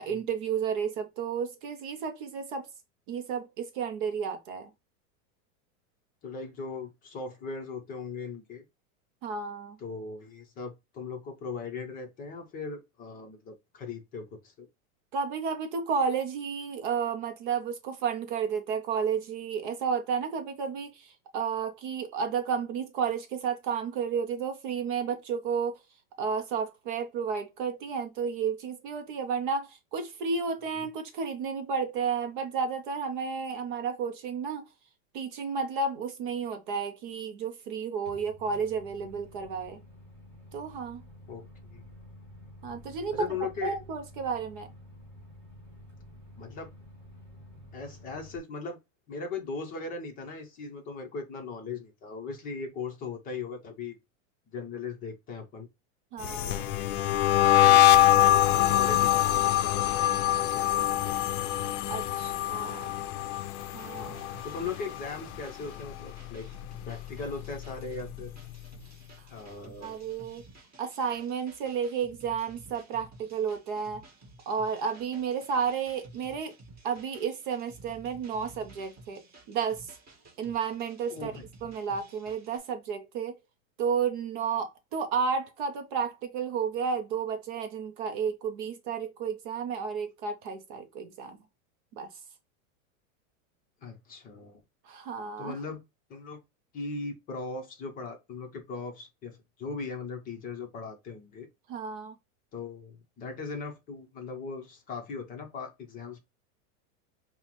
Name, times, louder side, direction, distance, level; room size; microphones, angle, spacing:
voice 1, 0.0-2.7 3.1-4.7 9.2-9.8 15.1-25.8 26.2-34.6 35.1-39.8 40.5-41.0 42.6-43.3 43.6-44.7 56.1-56.6 61.9-62.9 63.7-64.2 69.8-70.4 70.8-74.0 74.5-76.5 76.8-79.2 79.5-79.9 80.4-81.3 81.6-83.4 83.8-91.4 92.0-92.1 94.9-95.5 101.7-102.1, right 6 dB, 40° right, 0.4 m, -32 dB
voice 2, 6.2-8.6 9.8-14.7 30.8-30.9 41.3-41.8 43.1-43.8 46.4-46.7 47.7-48.8 49.1-54.0 54.5-55.7 56.4-56.7 57.6-57.9 58.5-59.3 59.6-61.3 64.0-66.5 66.9-68.3 69.3-70.0 81.1-81.4 93.8-94.6 95.4-95.8 96.1-96.4 96.7-101.5 102.5-106.2, left 4 dB, 20° left, 0.6 m, -39 dB
Microwave oven, 38.1-48.4, left 1 dB, 5° left, 2.1 m, -50 dB
sound 1, 56.2-65.4 65.7-66.1 66.4-68.0, left 13 dB, 90° left, 0.5 m, -24 dB
sound 2, 63.3-82.6, right 2 dB, 20° right, 1.5 m, -53 dB
5.5 x 2.1 x 2.9 m
supercardioid pair, 155°, 42 cm